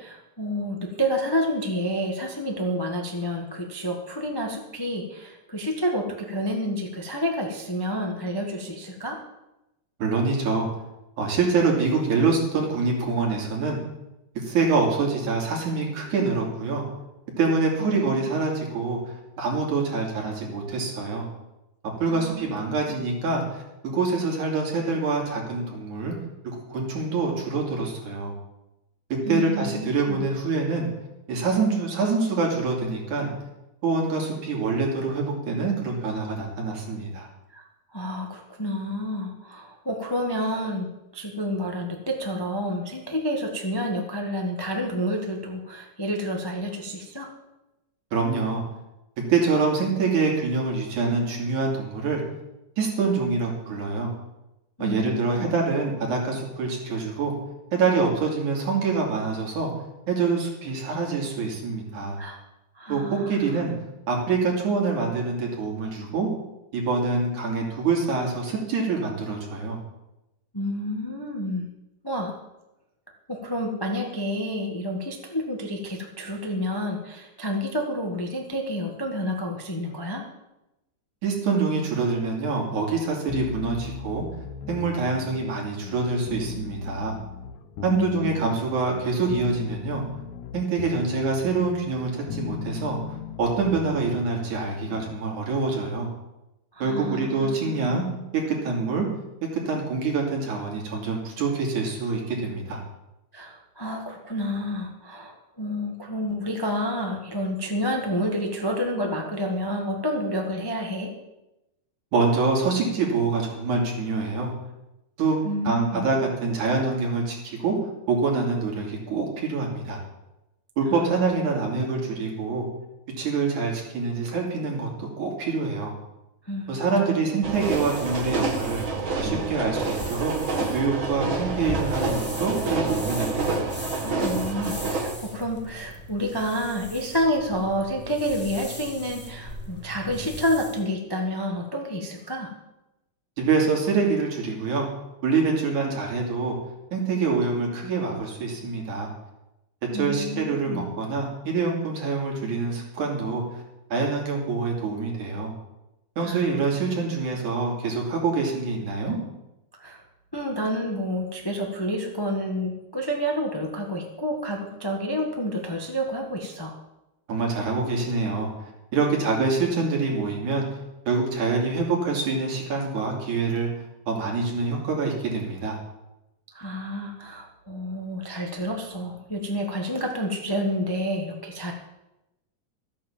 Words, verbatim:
어 늑대가 사라진 뒤에 사슴이 너무 많아지면 그 지역 풀이나 숲이 그 실제로 어떻게 변했는지 그 사례가 있으면 알려줄 수 있을까? 물론이죠. 어, 실제로 미국 옐로스톤 국립공원에서는 늑대가 없어지자 사슴이 크게 늘었고요. 그 때문에 풀이 거의 사라지고 나무도 잘 자라지 못했어요. 아, 풀과 숲이 아, 망가지니까 그곳에서 살던 새들과 작은 동물, 그리고 곤충도 줄어들었어요. 늑대를 다시 음, 들여보낸 후에는 이 사슴수, 사슴수가 줄어드니까 소원과 숲이 원래대로 회복되는 그런 변화가 나타났습니다. 아, 그렇구나. 어, 그러면 지금 말한 늑대처럼 생태계에서 중요한 역할을 하는 다른 동물들도 예를 들어서 알려줄 수 있어? 그럼요. 늑대처럼 생태계의 균형을 유지하는 중요한 동물을 히스톤 종이라고 불러요. 어, 예를 들어 음, 해달은 바닷가 숲을 지켜주고, 해달이 없어지면 성게가 많아져서 해저류 숲이 사라질 수 있습니다. 또 코끼리는 아, 아프리카 초원을 만드는 데 도움을 주고, 이번은 강에 독을 쌓아서 습지를 만들어줘요. 음, 와. 어, 그럼 만약에 이런 키스톤종들이 계속 줄어들면 장기적으로 우리 생태계에 어떤 변화가 올 수 있는 거야? 히스톤 종이 줄어들면요, 먹이 사슬이 무너지고 생물 다양성이 많이 줄어들 수 있습니다. 한두 종의 감소가 계속 이어지면요, 생태계 전체가 새로운 균형을 찾지 못해서 어떤 변화가 일어날지 알기가 정말 어려워져요. 결국 우리도 아, 식량, 깨끗한 물, 깨끗한 공기 같은 자원이 점점 부족해질 수 있게 됩니다. 아, 그렇구나. 어, 그럼 우리가 이런 중요한 동물들이 줄어드는 걸 막으려면 어떤 노력을 해야 해? 먼저 서식지 보호가 정말 중요해요. 숲, 강, 바다 음, 같은 자연환경을 지키고 복원하는 노력이 꼭 필요합니다. 불법 사냥이나 남획을 줄이고 규칙을 잘 지키는지 살피는 것도 꼭 필요해요. 또 음, 사람들이 생태계와 동물의 역할을 더 쉽게 알 수 있도록 교육과 캠페인을 하는 것도 큰 도움이 됩니다. 음. 어, 그럼 우리가 일상에서 생태계를 위해 할 수 있는 음, 작은 실천 같은 게 있다면 어떤 게 있을까? 집에서 쓰레기를 줄이고요. 분리배출만 잘해도 생태계 오염을 크게 막을 수 있습니다. 제철 식재료를 음. 먹거나 일회용품 사용을 줄이는 습관도 자연환경 보호에 도움이 돼요. 평소에 이런 실천 중에서 계속 하고 계신 게 있나요? 음 나는 뭐 집에서 분리수거는 꾸준히 하려고 노력하고 있고 가급적 일회용품도 덜 쓰려고 하고 있어. 정말 잘하고 계시네요. 이렇게 작은 실천들이 모이면 결국 자연이 회복할 수 있는 시간과 기회를 더 많이 주는 효과가 있게 됩니다. 아. 어 잘 들었어. 요즘에 관심 갔던 주제였는데 이렇게 잘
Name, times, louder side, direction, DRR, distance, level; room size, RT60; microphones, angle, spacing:
voice 1, 0.0-9.2 17.8-18.4 22.0-22.6 22.9-23.0 29.2-30.3 37.5-37.6 37.9-47.3 54.8-55.5 62.2-62.4 62.8-63.6 70.5-71.7 72.0-72.3 73.3-80.2 87.9-88.3 96.7-98.0 103.3-111.1 115.4-116.1 120.9-121.3 126.4-126.7 134.2-142.5 149.9-150.9 156.3-156.7 159.8-160.0 160.3-166.8 176.5-181.7, equal, 35° left, 1 dB, 0.3 m, -29 dB
voice 2, 10.0-10.7 11.2-13.8 14.4-16.8 17.4-21.3 22.0-26.2 26.4-28.4 29.1-30.9 31.3-33.3 33.8-37.3 48.1-48.6 49.2-52.2 52.8-54.1 54.8-57.3 57.7-59.7 60.1-62.2 62.9-63.7 64.1-66.3 66.7-69.8 81.2-84.3 84.7-87.2 87.8-90.0 90.5-96.1 96.8-98.1 98.3-99.1 99.4-102.8 112.1-114.5 115.2-115.4 115.7-117.8 118.1-120.0 120.8-122.6 123.2-125.9 126.7-130.4 130.7-133.6 143.4-144.9 145.2-146.6 146.9-149.1 150.0-153.6 153.9-155.5 156.2-159.2 167.3-170.6 171.1-173.7 174.1-175.8, right 4 dB, 75° right, -1 dB, 4.1 m, -25 dB
sound 1, 83.3-95.2, left 8 dB, 70° left, 2.3 m, -37 dB
sound 2, 127.4-135.1, right 3 dB, 45° right, 2.1 m, -28 dB
sound 3, 127.5-140.8, left 1 dB, 5° left, 1.3 m, -39 dB
13.5 x 8.5 x 7.3 m, 0.95 s
omnidirectional pair, 3.5 m